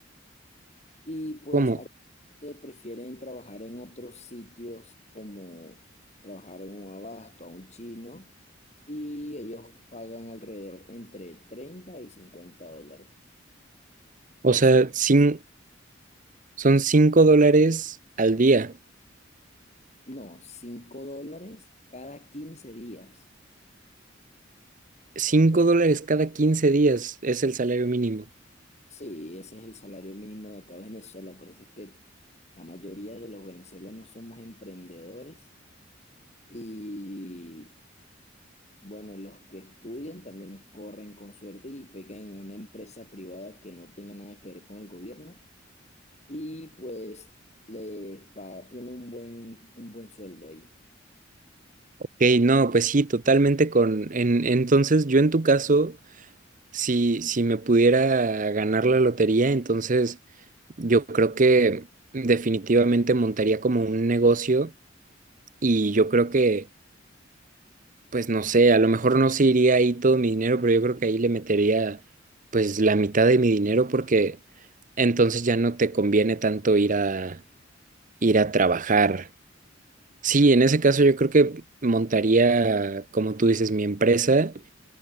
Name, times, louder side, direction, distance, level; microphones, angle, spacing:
voice 1, 1.1-1.9 2.4-5.8 6.2-8.3 8.9-13.1 14.5-14.8 20.1-23.3 25.5-25.6 26.7-26.8 28.9-32.0 32.5-35.5 36.5-37.8 38.8-45.4 46.3-47.3 47.7-50.7, left 1 dB, 35° left, 6.9 m, -41 dB
voice 2, 14.4-15.4 16.6-18.7 25.2-28.2 52.2-56.0 56.7-60.2 60.8-61.8 62.1-64.7 65.6-66.7 68.1-72.0 72.5-74.4 75.0-77.4 78.2-79.3 80.2-84.5, right 3 dB, 45° right, 0.8 m, -21 dB
head